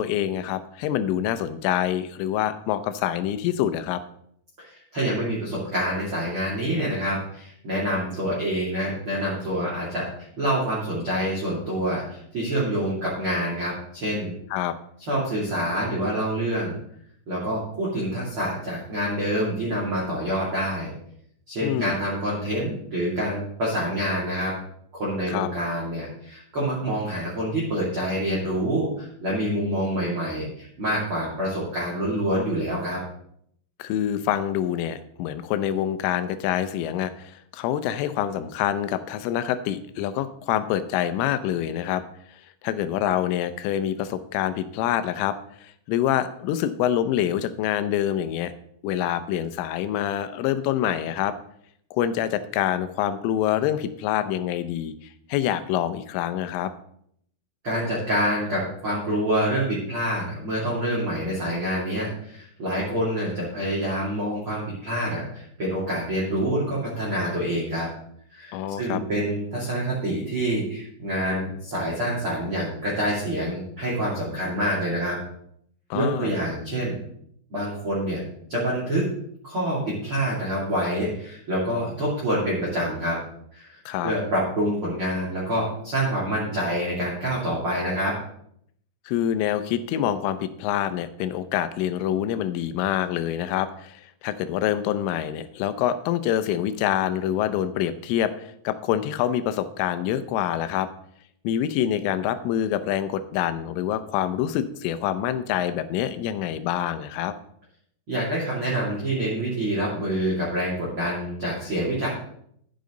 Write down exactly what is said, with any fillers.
ตัวเองนะครับให้มันดูน่าสนใจหรือว่าเหมาะกับสายนี้ที่สุดอะครับถ้ายังไม่มีประสบการณ์ในสายงานนี้เนี่ยนะครับแนะนำตัวเองนะแนะนำตัวอาจจะเล่าความสนใจส่วนตัวที่เชื่อมโยงกับงานครับเช่นครับชอบสื่อสารหรือว่าเล่าเรื่องแล้วก็พูดถึงทักษะจากงานเดิมที่นำมาต่อยอดได้เช่นอืมการทำคอนเทนต์หรือการประสานงานนะครับคนในวงครับการเนี่ยก็มักมองหาคนที่เปิดใจเรียนรู้และมีมุมมองใหม่ๆมากกว่าประสบการณ์ล้วนๆอยู่แล้วครับ คือฟังดูเนี่ยเหมือนคนในวงการกระจายเสียงอะเขาจะให้ความสำคัญกับทัศนคติแล้วก็ความเปิดใจมากเลยนะครับถ้าเกิดว่าเราเนี่ยเคยมีประสบการณ์ผิดพลาดแหละครับหรือว่ารู้สึกว่าล้มเหลวจากงานเดิมอย่างเงี้ยเวลาเปลี่ยนสายมาเริ่มต้นใหม่อะครับควรจะจัดการความกลัวเรื่องผิดพลาดยังไงดีให้อยากลองอีกครั้งนะครับการจัดการกับความกลัวเรื่องผิดพลาดเมื่อต้องเริ่มใหม่ในสายงานเนี้ยหลายคนเนี่ยจะพยายามมองความผิดพลาดอะเป็นโอกาสเรียนรู้แล้วก็พัฒนาตัวเองครับอ๋อซึ่ครับงเป็นทัศนคติที่งานสายสร้างสรรค์อย่างกระจายเสียงให้ความสำคัญมากเลยนะครับอ๋อยกตัวอย่างเช่นบางคนเนี่ยจะบันทึกข้อผิดพลาดนะครับไว้แล้วก็ทบทวนเป็นประจำครับ เพื่อปครับ รับปรุงผลงานแล้วก็สร้างความมั่นใจในการก้าวต่อไปนะครับคือแนวคิดที่มองความผิดพลาดเนี่ยเป็นโอกาสเรียนรู้เนี่ยมันดีมากเลยนะครับถ้าเกิดว่าเริ่มต้นใหม่เนี่ยแล้วก็ต้องเจอเสียงวิจารณ์หรือว่าโดนเปรียบเทียบกับคนที่เขามีประสบการณ์เยอะกว่าล่ะครับมีวิธีในการรับมือกับแรงกดดันหรือว่าความรู้สึกเสียความมั่นใจแบบเนี้ยยังไงบ้างนะครับอยากได้คำแนะนำที่เน้นวิธีรับมือกับแรงกดดันจากเสียงวิจารณ์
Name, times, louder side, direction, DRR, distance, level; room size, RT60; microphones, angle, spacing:
voice 1, 0.0-4.0 14.5-14.8 21.6-22.0 25.3-25.5 33.8-42.0 42.6-48.5 48.8-51.3 51.9-54.9 55.3-56.7 68.5-69.0 75.9-76.3 83.9-84.1 89.1-100.9 101.4-107.3, left 11 dB, 85° left, 11 dB, 3.2 m, -26 dB
voice 2, 4.6-14.3 15.1-16.7 17.3-20.9 21.5-24.5 24.9-33.0 57.6-67.9 68.3-75.2 75.9-77.0 77.5-78.2 78.5-79.1 79.4-83.2 83.5-88.2 108.1-112.1, equal, 35° right, -6 dB, 2.7 m, -27 dB
11.0 x 10.5 x 3.8 m, 0.68 s
omnidirectional pair, 5.8 m